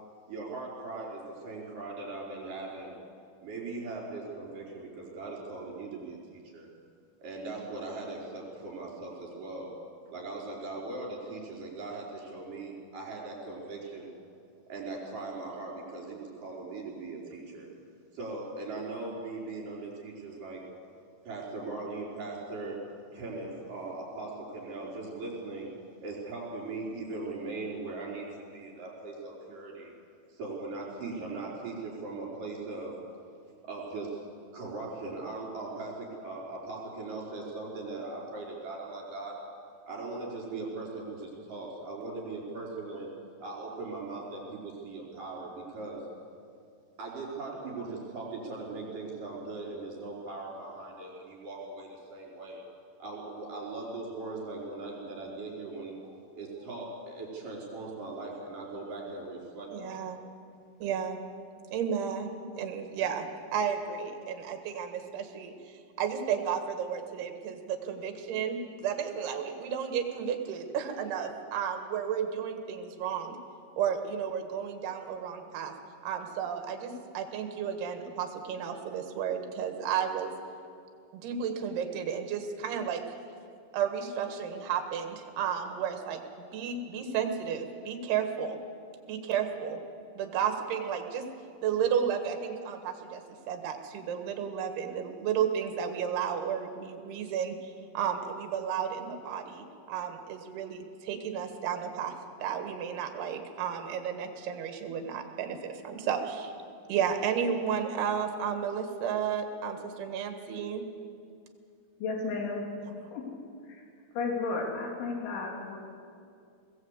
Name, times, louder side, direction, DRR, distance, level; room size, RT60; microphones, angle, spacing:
voice 1, 0.3-3.0 3.4-6.7 7.2-9.7 10.1-14.1 14.7-17.7 18.1-20.7 21.2-22.8 23.1-25.7 26.0-29.9 30.3-32.9 33.6-34.3 34.5-39.3 39.8-43.1 43.4-46.0 47.0-52.6 53.0-60.0, right 3 dB, 50° right, -4 dB, 5.7 m, -39 dB
voice 2, 59.7-60.2 60.8-61.2 61.7-65.5 66.0-73.4 73.8-75.7 76.0-80.3 81.1-83.0 83.7-86.2 86.5-88.6 89.1-89.8 90.1-91.3 91.6-93.2 93.5-102.1 102.4-106.5 106.9-110.8, right 8 dB, 65° right, 5 dB, 3.4 m, -32 dB
voice 3, 112.0-112.7 113.1-113.3 113.6-113.8 114.2-115.8, left 4 dB, 85° left, 0 dB, 5.3 m, -33 dB
20.5 x 17.5 x 8.2 m, 2.3 s
omnidirectional pair, 5.3 m